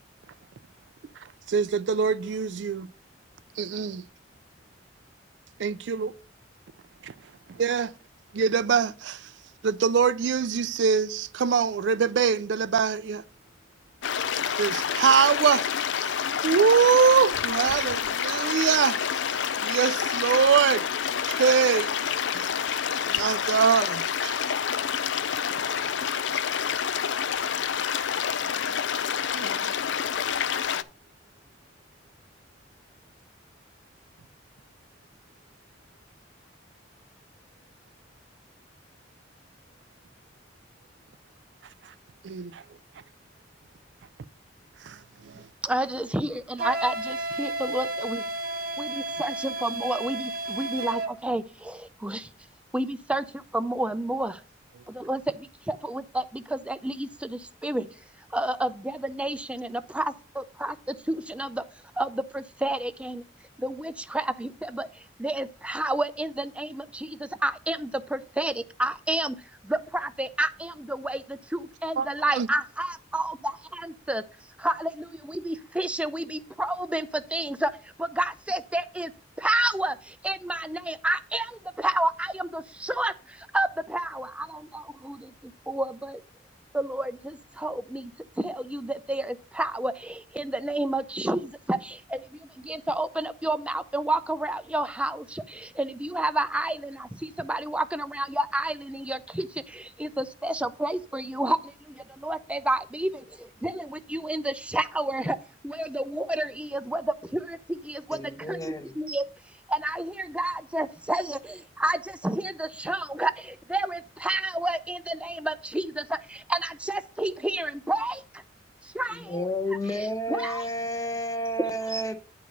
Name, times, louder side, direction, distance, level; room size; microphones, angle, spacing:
voice 1, 1.5-2.9 3.6-4.0 5.6-6.1 7.6-7.9 8.3-9.2 9.6-13.2 14.6-15.6 16.0-16.1 16.4-19.0 19.6-20.8 21.3-21.9 22.3-22.5 23.1-24.4 29.3-29.5 42.2-42.6 44.9-45.0 72.0-72.1 72.4-72.5, right 6 dB, 75° right, 0.4 m, -23 dB
sound 1, 14.0-30.8, left 8 dB, 85° left, 0.5 m, -28 dB
voice 2, 45.6-48.2 48.8-52.3 52.7-54.4 54.9-57.9 58.3-61.6 62.0-63.2 63.6-69.4 69.6-74.2 74.6-77.7 78.0-79.1 79.4-86.2 86.7-88.1 88.4-105.4 105.6-109.3 109.7-118.4 118.8-119.4 119.9-120.7 121.9-122.0, right 1 dB, 5° right, 0.5 m, -30 dB
Wind instrument woodwind instrument, 46.6-51.1, right 2 dB, 55° right, 1.0 m, -32 dB
voice 3, 108.1-108.9 119.1-122.1, equal, 20° left, 0.8 m, -31 dB
9.3 x 4.7 x 5.2 m
head